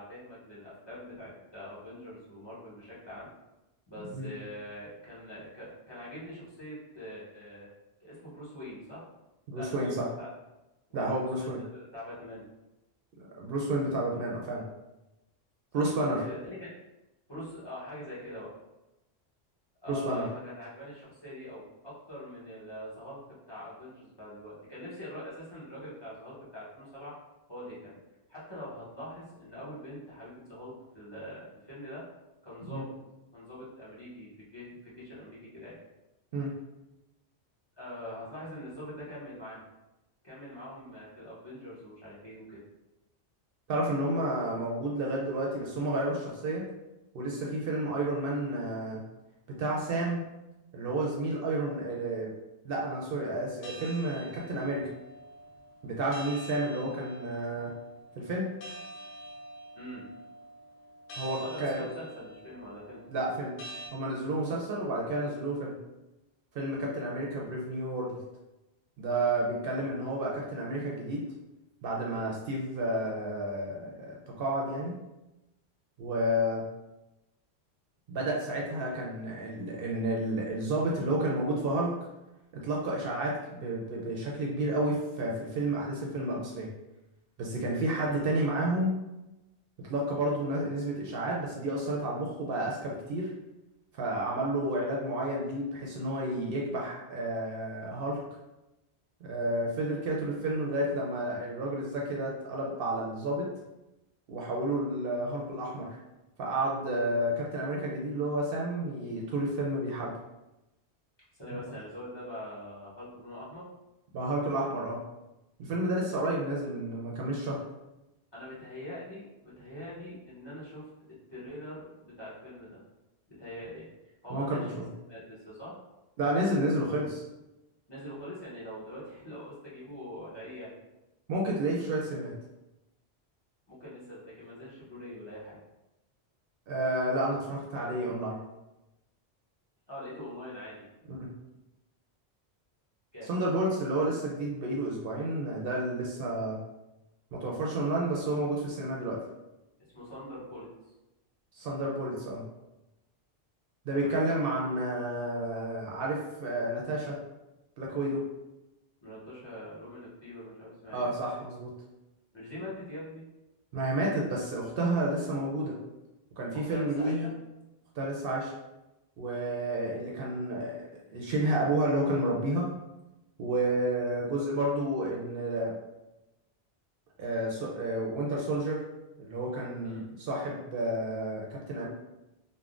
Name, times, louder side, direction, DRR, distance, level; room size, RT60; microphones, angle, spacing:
voice 1, 0.0-3.3 3.9-7.7 8.0-9.1 9.5-10.3 10.9-12.5 15.7-15.9 16.2-16.7 17.3-18.5 19.8-27.1 27.5-28.0 28.3-32.0 32.4-32.9 33.3-35.8 37.8-39.6 40.2-42.6 59.7-60.1 61.4-63.0 72.1-72.3 88.0-88.2 100.3-100.4 111.3-113.6 118.3-122.8 123.3-123.9 124.2-125.8 127.9-130.7 133.7-135.6 139.9-140.9 143.1-143.4 149.9-150.9 153.9-154.3 159.0-161.1 162.3-163.2 166.5-167.3 179.8-180.0, equal, 25° left, -9 dB, 0.8 m, -43 dB
voice 2, 9.5-10.1 10.9-11.6 13.4-14.6 15.7-16.2 19.9-20.2 32.7-32.8 36.3-36.5 43.7-46.6 47.1-49.0 49.6-50.2 50.7-52.3 52.6-54.9 55.8-57.7 58.2-58.4 61.2-61.8 63.1-63.5 63.9-65.7 66.5-68.1 69.0-71.2 71.8-74.9 76.0-76.6 78.1-81.9 82.6-86.7 87.4-88.9 89.9-93.3 93.9-98.2 99.2-103.5 104.3-105.9 106.4-110.1 111.5-111.6 114.1-115.0 115.6-117.6 124.3-124.9 126.2-127.2 131.3-132.3 136.7-138.4 141.1-141.3 143.3-146.6 147.3-149.2 151.6-152.4 153.9-157.2 157.8-158.2 160.9-161.7 163.7-165.8 166.4-167.3 168.0-168.5 169.2-172.7 173.4-175.7 177.2-178.8 179.2-181.9, right 1 dB, 65° right, -3 dB, 0.7 m, -31 dB
sound 1, 53.6-63.9, right 1 dB, 80° left, 0.8 m, -47 dB
3.4 x 2.1 x 2.4 m, 0.98 s
omnidirectional pair, 1.1 m